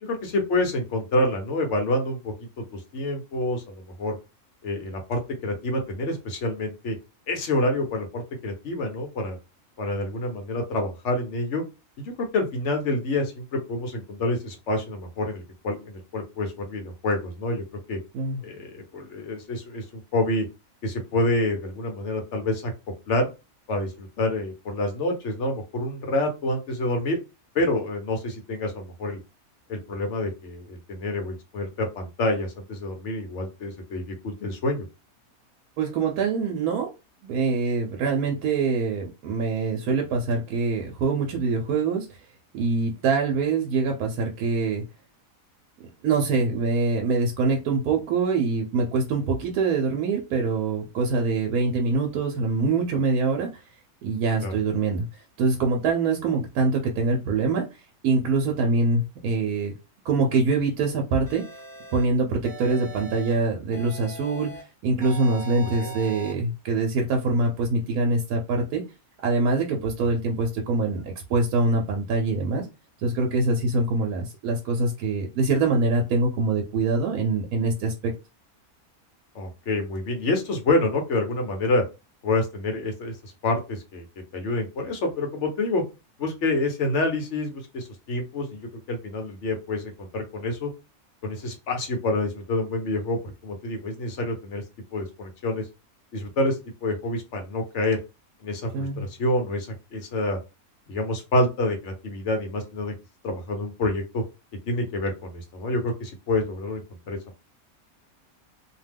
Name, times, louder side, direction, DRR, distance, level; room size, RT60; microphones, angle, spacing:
voice 1, 0.0-4.1 4.6-7.0 7.3-9.4 9.8-11.6 12.0-18.0 18.4-20.5 20.8-22.7 23.1-23.3 23.7-27.2 27.5-29.2 29.7-34.8 54.4-54.5 65.6-65.9 79.3-81.8 82.2-84.1 84.3-85.8 86.2-90.7 91.2-94.6 94.9-95.6 96.1-98.0 98.4-100.4 100.9-102.9 103.2-104.2 104.7-107.4, left 2 dB, 60° left, 4 dB, 1.0 m, -27 dB
voice 2, 35.8-36.9 37.2-42.2 42.5-44.8 46.0-53.6 54.0-55.0 55.4-57.6 58.0-59.7 60.0-61.4 61.9-64.5 64.8-68.8 69.2-72.7 73.0-78.1 98.7-99.0, right 3 dB, 85° right, 2 dB, 1.1 m, -24 dB
sound 1, 61.3-62.0 62.4-63.3 63.7-64.6 65.0-66.3, right 2 dB, 40° right, 1.0 m, -40 dB
2.6 x 2.2 x 3.4 m, 0.27 s
omnidirectional pair, 1.5 m